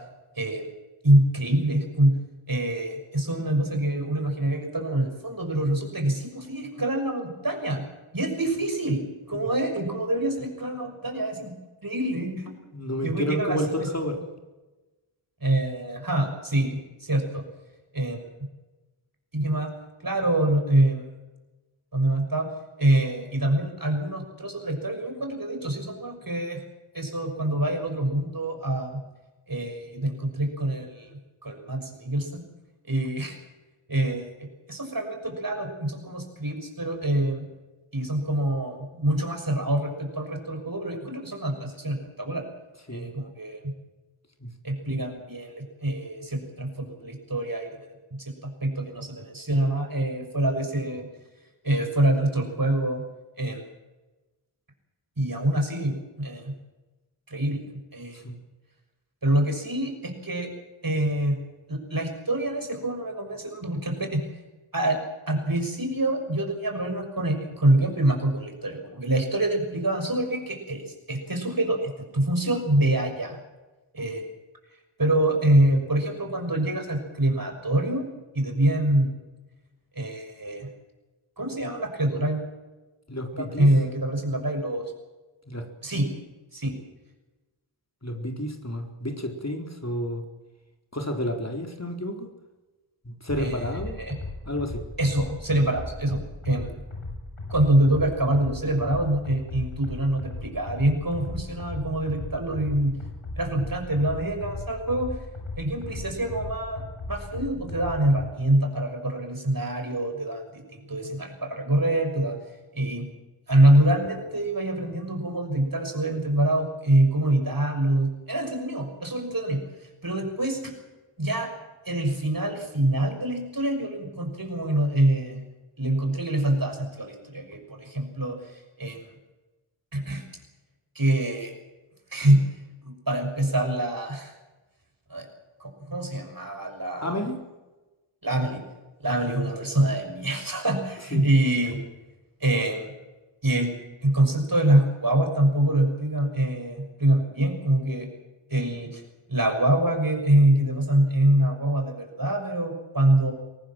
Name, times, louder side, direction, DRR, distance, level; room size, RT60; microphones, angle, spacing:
voice 1, 0.4-0.7 1.0-2.1 2.5-7.8 8.1-9.0 9.3-11.5 11.8-12.5 13.0-13.9 14.1-14.2 15.4-17.4 17.9-18.3 19.3-19.7 20.0-21.1 21.9-22.5 22.8-26.6 26.9-29.0 29.5-31.1 31.4-32.4 32.8-33.4 33.9-34.3 34.7-37.5 37.9-42.4 42.9-43.6 44.6-47.8 48.2-51.1 51.6-53.0 53.4-53.6 55.2-56.5 57.3-57.7 57.9-58.2 59.2-60.5 60.8-61.4 61.7-64.2 64.7-65.0 65.3-73.4 73.9-74.2 75.0-78.0 78.3-79.2 79.9-80.7 81.4-82.4 83.3-84.8 85.8-86.1 86.5-86.7 93.4-94.1 95.0-96.2 96.4-96.8 97.5-102.9 103.4-105.2 105.6-106.8 107.1-112.4 112.7-113.1 113.5-119.6 120.0-120.7 121.2-121.5 121.8-125.4 125.8-129.1 129.9-130.3 130.9-131.5 132.1-132.4 132.8-134.3 135.1-135.3 135.6-137.2 138.2-138.6 139.0-141.8 142.4-142.9 143.4-143.7 144.0-148.1 148.5-149.0 149.3-153.3, right 1 dB, 45° right, 4 dB, 6.3 m, -25 dB
voice 2, 12.7-14.2 42.9-43.1 44.4-44.5 58.2-58.4 83.1-83.7 85.5-85.7 88.0-90.3 90.9-92.3 93.0-94.0 94.5-94.8 137.0-137.4 141.1-141.3, equal, 30° left, 4 dB, 4.1 m, -30 dB
sound 1, 93.3-108.3, left 2 dB, 80° left, 7.6 m, -37 dB
23.5 x 18.5 x 7.5 m, 1.1 s
wide cardioid pair, 55°, 48 cm